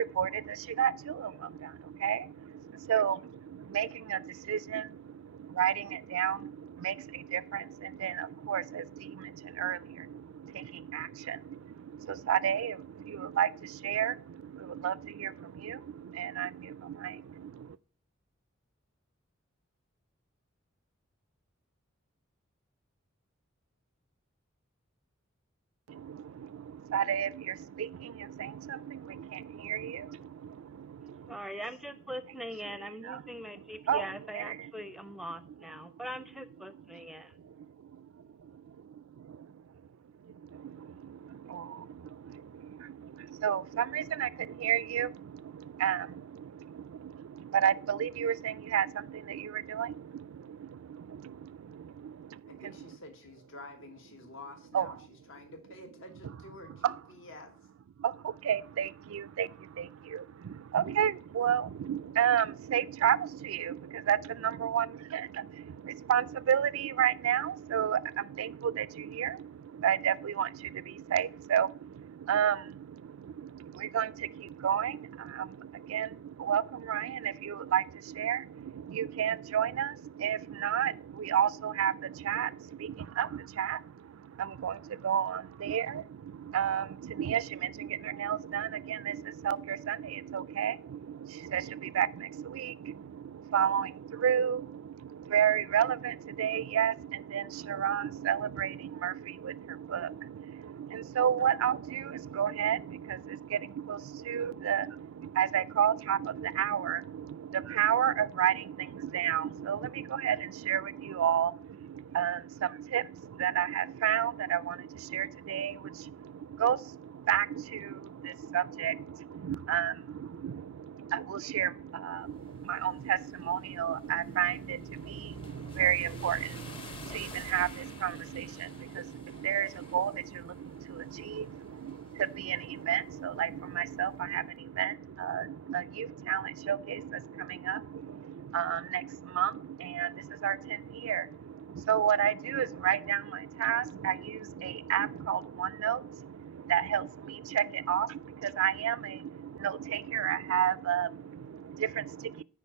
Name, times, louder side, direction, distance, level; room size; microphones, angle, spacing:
voice 1, 0.0-17.8 25.9-31.4 32.7-32.8 33.0-33.2 33.5-34.0 34.3-34.7 35.8-36.0 36.9-37.1 37.4-39.8 40.2-52.7 54.7-55.0 56.8-57.0 58.0-152.4, right 9 dB, 75° right, 0.4 m, -32 dB
voice 2, 31.0-37.4, equal, ahead, 0.5 m, -42 dB
voice 3, 52.5-57.6, left 2 dB, 65° left, 1.3 m, -49 dB
sound 1, 122.2-134.3, left 2 dB, 25° left, 0.8 m, -51 dB
8.3 x 5.2 x 4.6 m
head